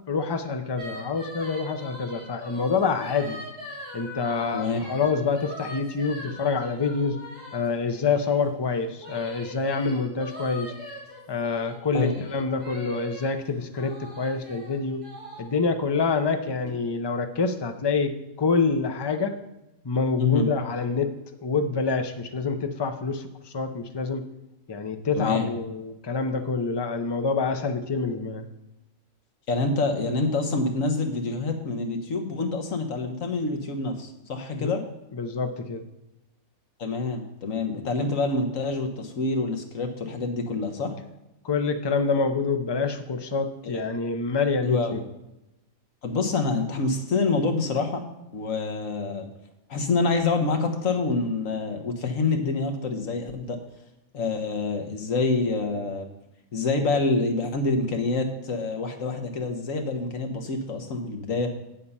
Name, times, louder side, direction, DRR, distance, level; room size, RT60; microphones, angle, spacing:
voice 1, 0.0-3.4 3.9-7.2 7.5-10.7 11.3-15.0 15.4-18.1 18.4-19.4 19.8-21.1 21.4-24.2 24.7-28.4 34.5-34.7 35.1-35.8 41.4-45.0, left 4 dB, 30° left, 6 dB, 0.5 m, -26 dB
Are You Happy Original Song, 0.8-8.4 9.0-13.2 13.7-15.4, equal, 55° right, 4.3 m, -42 dB
voice 2, 25.1-25.5 29.5-34.8 36.8-40.9 43.6-43.8 44.6-45.0 46.0-48.0 48.3-49.3 49.7-53.6 54.1-56.1 56.5-61.5, left 3 dB, 65° left, 4 dB, 1.6 m, -26 dB
8.3 x 7.6 x 5.6 m, 0.92 s
omnidirectional pair, 1.5 m